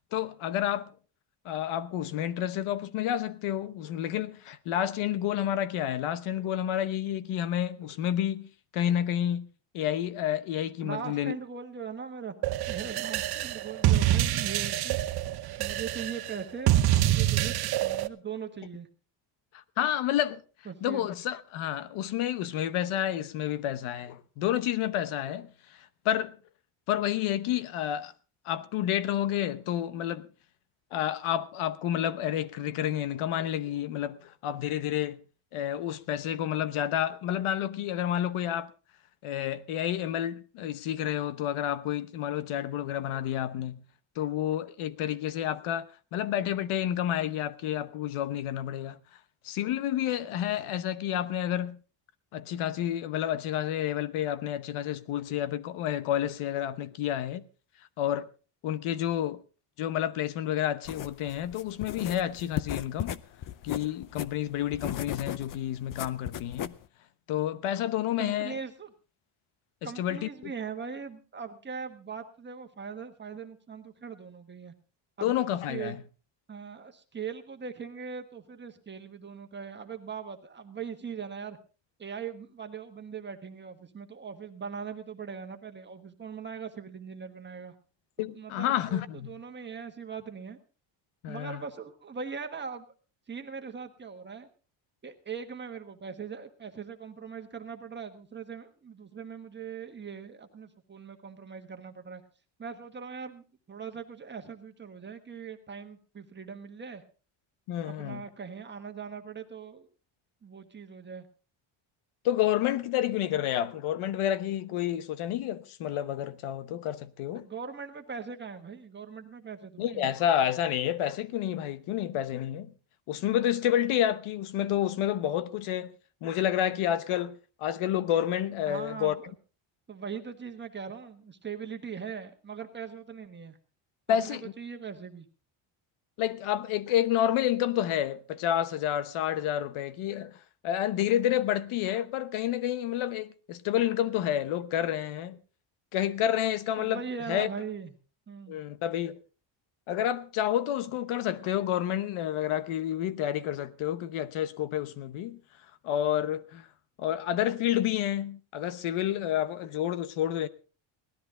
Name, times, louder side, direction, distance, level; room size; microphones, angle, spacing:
voice 1, 0.1-0.9 1.4-8.5 8.7-9.5 9.7-11.4 19.5-20.4 20.8-25.5 26.0-26.4 26.9-28.1 28.4-30.3 30.9-35.2 35.5-38.7 39.2-43.8 44.2-45.9 46.1-49.0 49.4-51.8 52.3-57.4 58.0-58.3 58.6-59.4 59.8-63.2 63.6-66.7 67.3-68.6 69.8-70.5 75.2-76.0 88.2-89.3 91.2-91.6 107.7-108.2 112.2-117.5 119.8-122.7 123.1-125.9 126.2-129.1 134.1-134.5 136.2-140.4 140.6-145.4 145.9-147.0 147.3-147.5 148.5-149.2 149.9-155.4 155.8-156.7 157.0-160.5, left 11 dB, 75° left, 1.0 m, -29 dB
voice 2, 10.8-12.3 12.7-15.0 15.6-18.9 20.6-21.1 68.2-68.9 69.8-74.7 75.2-76.0 76.5-81.6 82.0-87.7 88.2-90.6 91.3-92.8 93.3-94.5 95.0-102.2 102.6-107.0 107.8-109.9 110.4-111.3 117.3-120.1 128.7-129.3 129.9-133.6 134.1-135.2 146.7-147.9 148.3-148.6, right 6 dB, 20° right, 1.5 m, -40 dB
sound 1, 12.4-18.1, right 13 dB, 50° right, 0.8 m, -26 dB
sound 2, 60.8-66.9, left 11 dB, 40° left, 0.6 m, -37 dB
17.5 x 13.0 x 3.8 m
cardioid pair, 160°, 50 cm